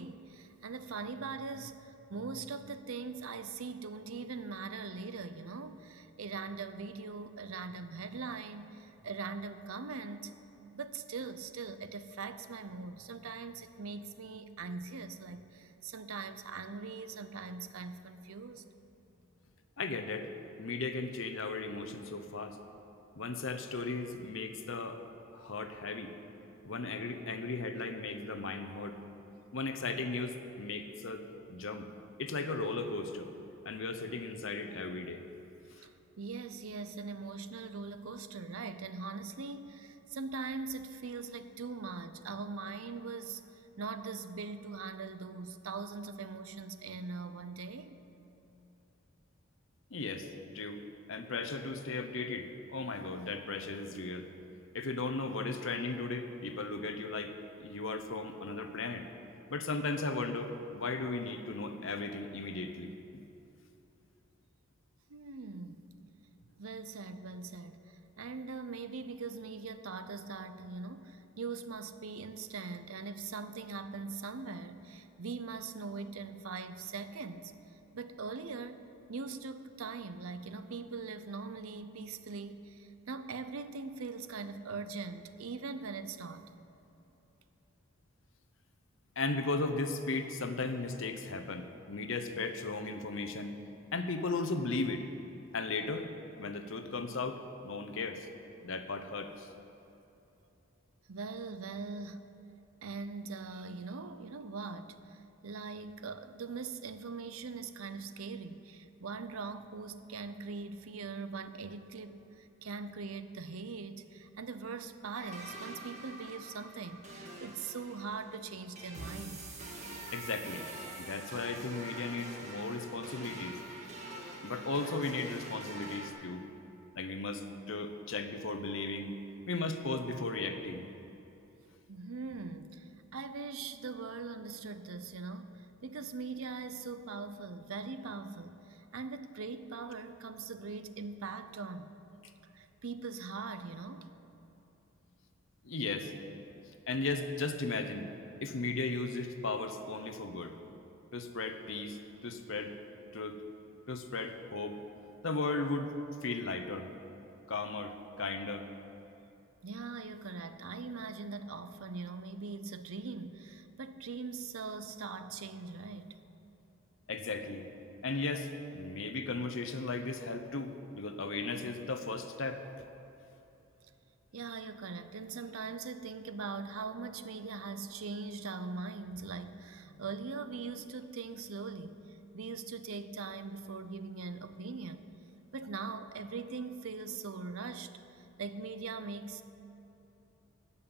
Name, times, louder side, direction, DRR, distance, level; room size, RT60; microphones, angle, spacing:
voice 1, 0.0-10.4 10.7-18.6 35.8-35.9 36.2-48.0 65.1-65.9 66.6-77.5 77.9-78.8 79.1-86.5 101.1-102.3 102.8-119.4 131.9-141.9 142.5-144.1 146.6-146.7 159.6-166.2 174.3-185.1 185.5-189.4, right 4 dB, 85° right, 11 dB, 0.6 m, -41 dB
voice 2, 19.8-20.3 20.6-22.6 23.2-25.0 25.3-26.1 26.6-29.0 29.5-31.9 32.2-33.3 33.6-35.2 35.8-35.9 49.9-50.3 50.5-50.8 51.1-54.3 54.7-57.3 57.6-59.1 59.5-63.3 89.2-93.5 93.9-95.1 95.5-96.1 96.4-97.4 97.6-98.3 98.6-99.5 120.1-120.6 121.0-123.6 124.4-126.4 127.0-129.1 129.5-130.8 145.6-146.1 146.9-148.1 148.4-150.5 151.1-152.0 152.2-152.8 153.1-153.4 153.9-154.8 155.2-155.9 156.2-156.9 157.5-158.7 167.1-167.6 168.0-172.6, left 3 dB, 65° left, 8 dB, 0.8 m, -36 dB
sound 1, 115.1-126.1, right 1 dB, 35° right, 1.6 m, -45 dB
14.0 x 5.6 x 8.9 m, 2.9 s
head